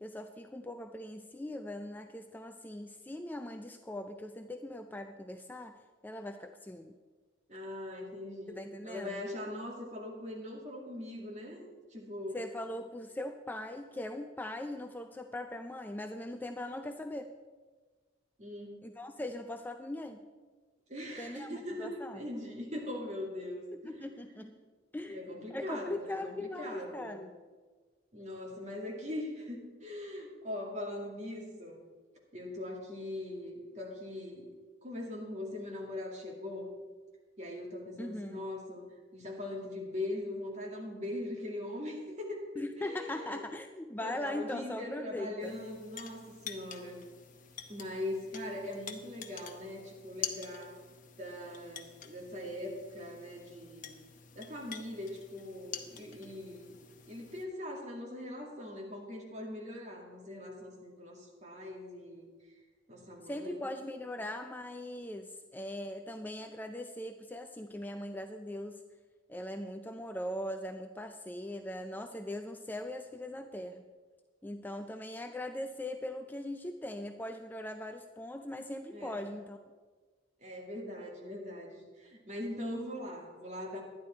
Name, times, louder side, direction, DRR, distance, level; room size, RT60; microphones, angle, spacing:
voice 1, 0.0-7.0 8.5-9.2 12.3-17.3 18.8-20.2 21.2-22.2 23.8-24.5 24.9-25.2 25.5-27.3 38.0-38.4 42.6-45.6 63.2-68.8 69.3-73.8 74.4-79.6, left 1 dB, 10° left, 6 dB, 0.4 m, -40 dB
voice 2, 7.5-12.4 18.4-18.8 20.9-24.5 25.1-27.2 28.1-31.8 32.3-34.5 34.8-36.7 37.4-38.8 39.1-43.4 44.0-47.0 47.7-50.8 51.2-53.9 54.4-56.8 57.1-62.3 62.9-63.7 78.9-79.3 80.4-83.8, left 1 dB, 40° right, -2 dB, 2.4 m, -41 dB
sound 1, 45.4-57.5, left 8 dB, 45° left, 0.8 m, -47 dB
11.5 x 10.5 x 4.4 m, 1.4 s
head